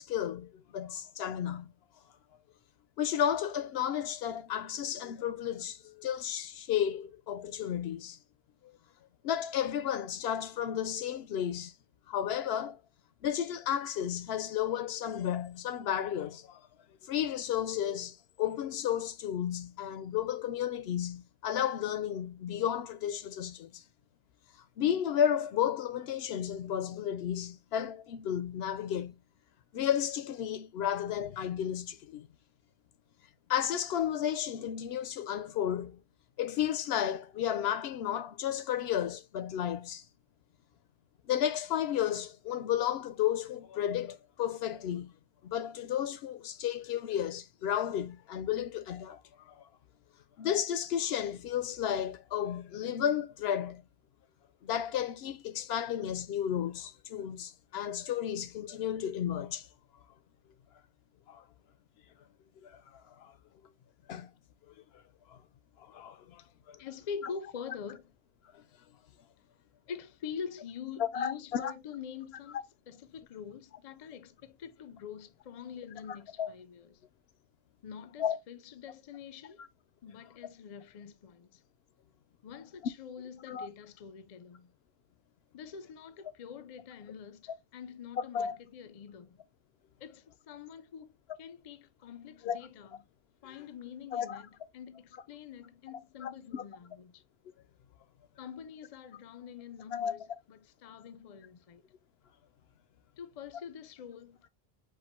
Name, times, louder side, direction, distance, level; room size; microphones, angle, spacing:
voice 1, 0.0-1.7 3.0-8.2 9.2-11.7 12.1-12.8 13.2-16.6 17.0-23.8 24.8-29.1 29.7-32.3 33.5-36.0 36.4-40.0 41.3-45.1 45.4-49.2 49.5-49.6 50.4-53.8 54.6-59.7 61.3-61.4 62.6-62.8 63.2-63.3 64.1-64.3 65.8-66.4 66.7-66.8 68.5-68.6 71.0-71.7 76.4-76.5 78.2-78.4 83.5-83.7 88.3-88.5 92.4-92.6 94.1-94.4 96.2-96.6 99.9-100.1, left 10 dB, 80° left, 0.8 m, -33 dB
voice 2, 66.8-68.1 69.9-72.6 72.9-76.9 77.8-79.6 80.0-81.6 82.4-84.7 85.5-89.4 90.0-91.1 91.4-93.0 93.4-97.2 98.4-101.8 103.2-104.5, left 7 dB, 50° left, 0.5 m, -45 dB
4.8 x 2.2 x 4.2 m
omnidirectional pair, 1.0 m